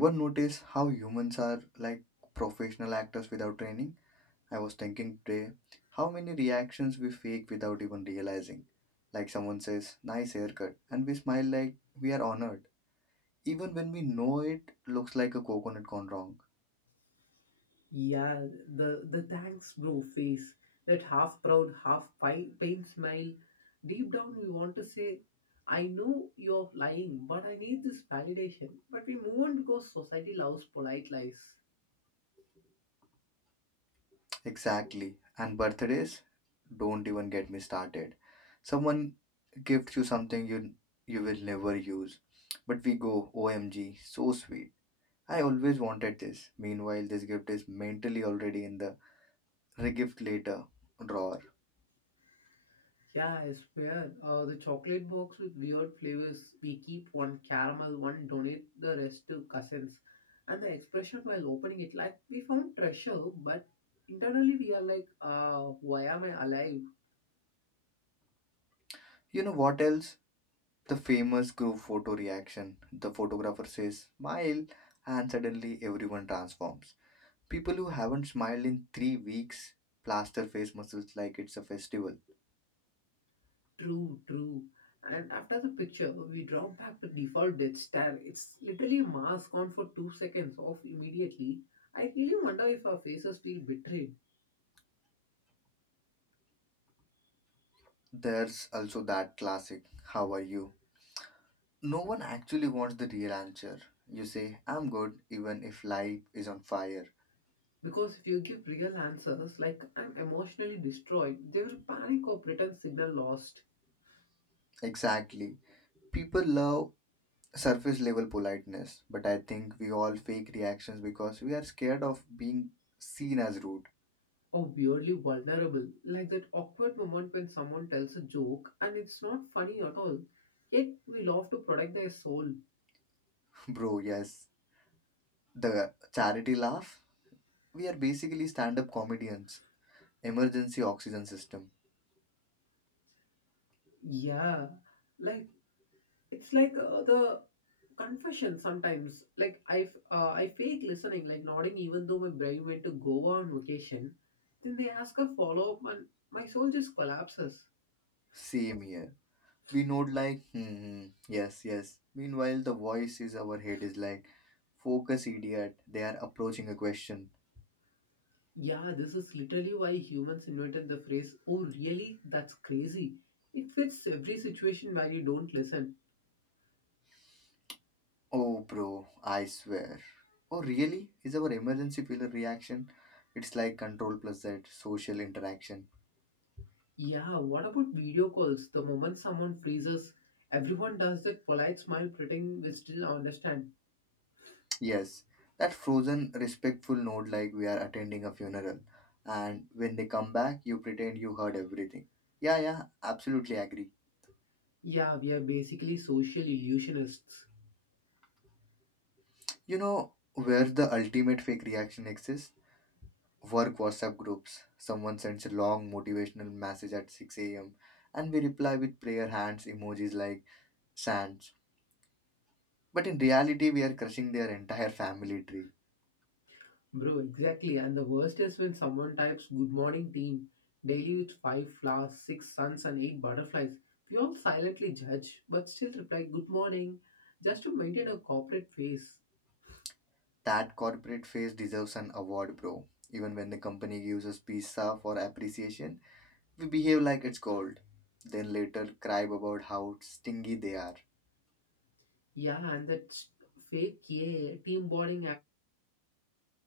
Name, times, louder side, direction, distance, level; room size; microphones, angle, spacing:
voice 1, 0.0-2.0 2.4-3.9 4.5-5.5 5.9-8.6 9.1-12.6 13.5-14.6 14.9-16.3 34.4-36.2 36.7-39.1 39.6-40.7 41.1-42.2 42.7-44.7 45.3-48.9 49.8-50.6 51.0-51.5 68.9-70.1 70.9-76.9 77.5-79.7 80.0-82.1 98.1-99.8 100.0-100.7 101.2-101.3 101.8-107.1 114.8-115.5 116.0-116.9 117.5-122.7 123.0-123.8 133.5-134.4 135.5-137.0 137.7-139.6 139.9-141.7 158.3-159.1 159.7-164.2 164.8-167.3 178.3-180.1 180.5-182.8 183.4-185.8 194.8-195.2 195.6-198.8 199.2-202.0 202.4-203.9 209.7-210.1 210.3-212.5 213.4-220.6 221.0-221.5 222.9-225.7 240.4-242.8 243.1-246.2 246.6-247.7 248.2-250.9, left 2 dB, ahead, 1.1 m, -34 dB
voice 2, 17.9-20.5 20.9-23.4 23.8-25.2 25.7-31.5 53.1-60.0 60.5-63.6 64.1-66.9 83.8-84.7 85.0-91.6 91.9-94.1 107.8-113.5 124.5-130.2 130.7-132.6 144.0-144.8 145.2-145.5 146.3-147.4 148.0-154.1 154.6-156.0 156.3-157.6 158.3-158.4 159.7-159.8 163.7-163.9 168.5-173.2 173.5-175.9 187.0-190.1 190.5-193.7 194.4-194.6 204.8-207.4 226.5-230.5 230.8-233.8 234.1-237.0 237.4-239.1 239.6-239.8 252.4-253.3 253.7-255.3, left 4 dB, 80° left, 0.8 m, -34 dB
2.6 x 2.6 x 2.2 m
figure-of-eight pair, 90°, 0 cm